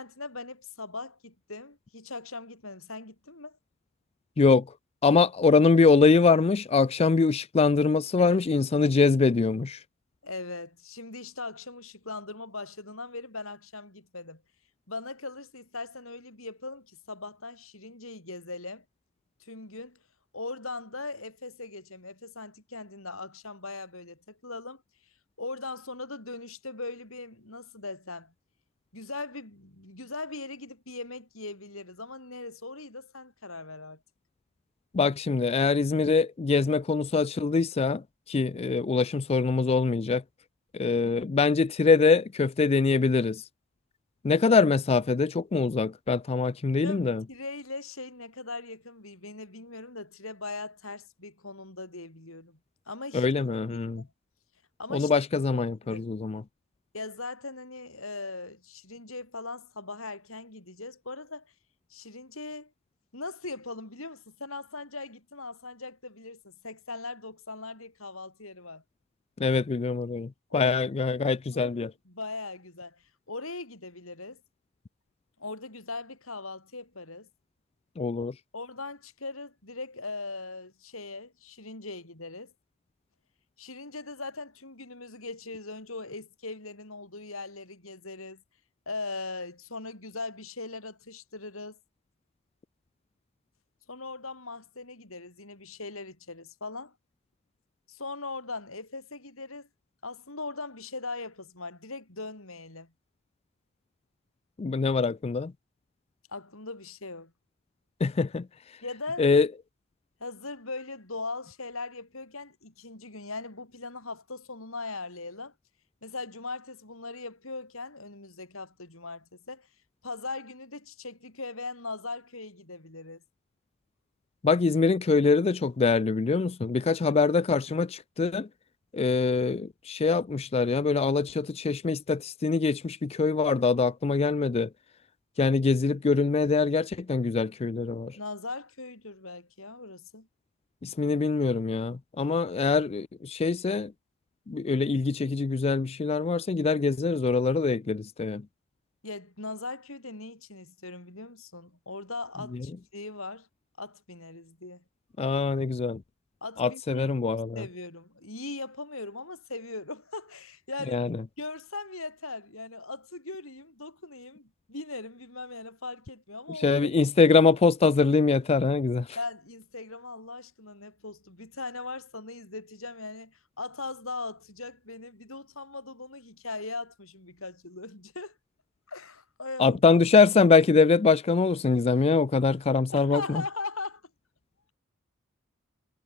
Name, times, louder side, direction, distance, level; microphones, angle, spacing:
voice 1, 0.0-3.6 8.2-8.4 10.2-14.4 14.9-18.8 19.4-20.0 20.3-24.8 25.4-28.3 28.9-34.0 46.8-52.6 52.9-53.3 53.7-54.0 54.8-55.3 55.5-56.0 56.9-61.5 61.9-62.7 63.1-68.8 70.5-70.8 71.5-74.4 75.4-77.3 78.5-82.5 83.6-88.4 88.9-91.8 93.9-96.9 97.9-99.7 100.0-102.9 106.3-107.3 108.8-109.3 110.2-115.5 116.0-119.7 120.0-123.2 127.0-127.1 138.2-140.3 149.0-153.5 153.8-154.8 156.4-161.0 161.4-167.1 169.1-178.3 178.9-179.8 182.9-184.0, left 3 dB, 85° left, 6.0 m, -39 dB
voice 2, 5.0-9.8 34.9-40.2 40.7-43.5 44.2-47.2 53.1-54.0 54.9-56.4 69.4-71.9 78.0-78.3 104.6-105.5 108.0-108.5 109.2-109.5 124.4-128.5 128.9-134.7 135.4-138.2 140.8-143.9 144.5-148.4 155.2-156.0 156.6-157.6 160.9-161.1 166.6-169.2 179.6-183.2, left 4 dB, 30° left, 0.3 m, -23 dB
head